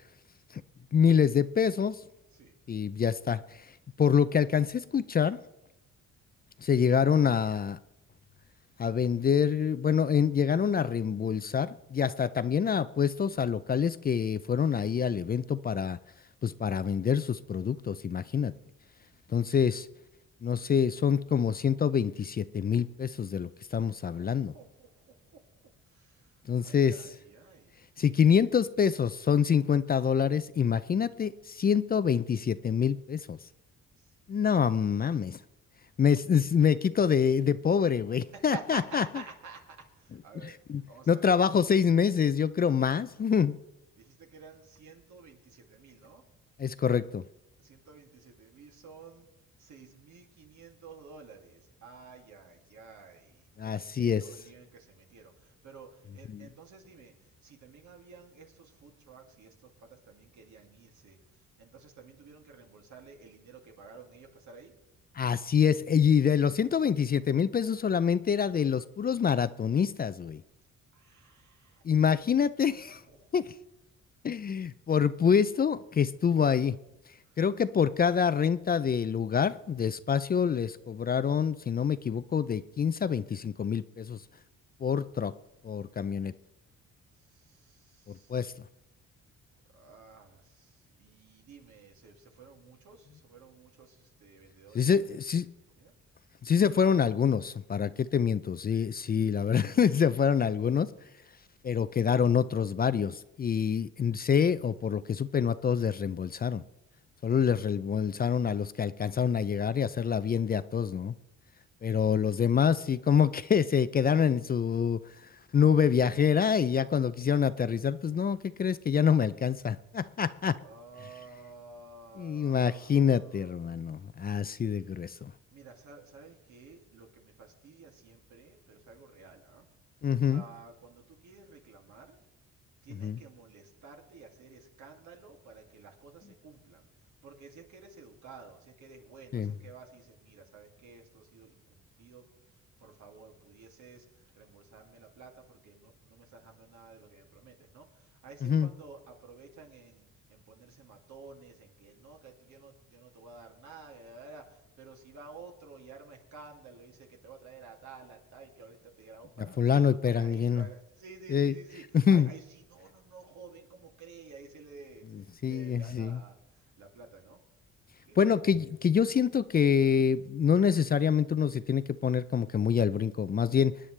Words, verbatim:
miles de pesos y ya está. Por lo que alcancé a escuchar, se llegaron a, a vender, bueno, en- llegaron a reembolsar y hasta también a puestos a locales que fueron ahí al evento para, pues, para vender sus productos, imagínate. Entonces, no sé, son como ciento veintisiete mil pesos de lo que estamos hablando. Entonces, si quinientos pesos son cincuenta dólares, imagínate ciento veintisiete mil pesos. No mames. Me, me quito de, de pobre, güey. A ver, vamos a No ver. trabajo seis meses, yo creo más. Dijiste que eran ciento veintisiete mil, ¿no? Es correcto. ciento veintisiete mil son seis mil quinientos dólares. Ay, ay, ay. Así Tremendo es. bolsillo en que se metieron. Pero en- Ujú. entonces dime, si también habían estos food trucks y estos patas también querían irse, entonces también tuvieron que reembolsarle el dinero que pagaron ellos para estar ahí. Así es. Y de los ciento veintisiete mil pesos solamente era de los puros maratonistas, güey. Imagínate por puesto que estuvo ahí. Creo que por cada renta de lugar, de espacio, les cobraron, si no me equivoco, de quince a veinticinco mil pesos por truck, por camioneta, por puesto. Ah, y dime, ¿se, se fueron muchos? ¿Se fueron muchos este, Sí vendedores de, se, sí, de comida? sí se fueron algunos, ¿para qué te miento? Sí, sí, la verdad se fueron algunos, pero quedaron otros varios. Y sé, o por lo que supe, no a todos les reembolsaron. Solo les reembolsaron a los que alcanzaron a llegar y hacerla bien de a todos, ¿no? Pero los demás sí como que se quedaron en su nube viajera y ya cuando quisieron aterrizar, pues no, ¿qué crees que ya no me alcanza? Imagínate, Ah. hermano, así de grueso. Mira, sa- ¿sabes qué? Lo que me fastidia siempre, pero es algo real, ¿ah? Ujú, Ah, cuando tú quieres reclamar, tienen ujú. que molestarte y hacer escándalo para que las cosas se cumplan. Porque si es que eres educado, si es que eres bueno, si es Sí. que vas y dices, mira, ¿sabes qué? Esto ha sido incumplido, por favor, pudieses reembolsarme la plata porque no, no me estás dando nada de lo que me prometes, ¿no? Ahí sí es Ujú. cuando aprovechan en, en ponerse matones, en que no, que yo no, yo no te voy a dar nada, que la, la, la, pero si va otro y arma escándalo, dice que te va a traer a tal, a tal, y que ahorita te grabo A para fulano y ahí se va. peranguino. Sí, sí, sí, Sí. sí, sí. Ahí, ahí sí, no, no, no, joven, ¿cómo cree? Y ahí se le, le, le Sí, da sí. la, la plata, ¿no? Bueno, Que, que, que yo siento que no necesariamente uno se tiene que poner como que muy al brinco, más bien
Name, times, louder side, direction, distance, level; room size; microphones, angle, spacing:
voice 1, 0.9-2.0 2.7-3.7 4.0-5.4 6.6-7.8 8.8-16.0 16.4-18.5 19.3-19.9 20.4-24.5 26.5-27.0 28.0-33.4 34.3-35.4 36.0-39.0 40.4-43.6 46.6-47.2 53.6-54.3 56.3-56.5 65.2-70.4 71.8-73.0 73.3-73.5 74.2-76.8 77.4-84.2 84.8-85.3 85.6-86.3 88.1-88.5 94.7-95.5 96.4-100.9 101.6-106.6 107.2-111.1 111.8-115.0 115.5-120.6 122.2-125.3 130.0-130.4 132.9-133.2 139.3-139.5 148.4-148.7 159.6-160.7 161.3-161.5 161.9-162.3 165.4-166.2 168.2-173.7, left 7 dB, 30° left, 0.4 m, -26 dB
voice 2, 24.1-25.4 25.9-27.8 34.0-34.4 38.3-40.6 40.9-41.4 44.0-46.3 47.6-49.3 49.6-57.1 57.4-61.2 61.6-64.7 70.9-72.1 73.0-73.3 87.3-88.4 89.7-95.2 95.7-95.9 120.6-123.7 125.5-129.7 130.3-132.2 132.8-136.9 137.2-142.2 142.8-161.8 162.1-166.4 166.8-167.4 168.1-168.2, right 4 dB, 70° right, 2.5 m, -51 dB
24.5 x 9.9 x 3.3 m
cardioid pair, 90°, 30 cm